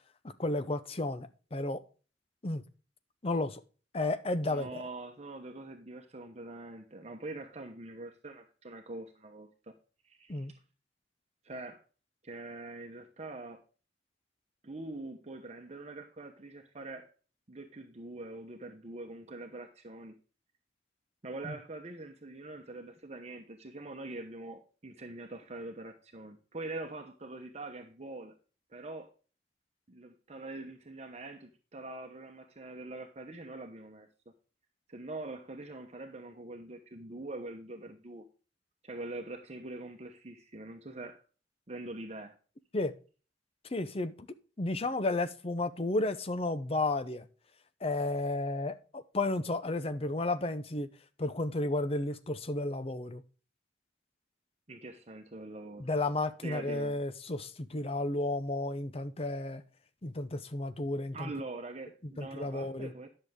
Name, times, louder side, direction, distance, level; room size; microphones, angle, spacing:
voice 1, 0.4-1.8 2.4-2.6 3.2-3.6 3.9-4.8 10.3-10.5 21.4-21.5 42.7-43.0 43.7-44.3 44.6-47.3 47.8-50.9 51.2-53.2 55.8-59.6 60.0-61.3 62.2-62.9, left 2 dB, 35° left, 0.7 m, -32 dB
voice 2, 4.4-9.7 10.0-10.5 11.4-11.8 12.2-13.6 14.6-17.1 17.5-20.1 21.2-28.3 28.7-29.1 29.9-34.1 34.9-38.2 38.8-41.2 41.7-42.4 54.7-55.9 56.4-57.0 61.1-63.1, right 2 dB, 40° right, 1.0 m, -44 dB
10.5 x 6.5 x 3.5 m
head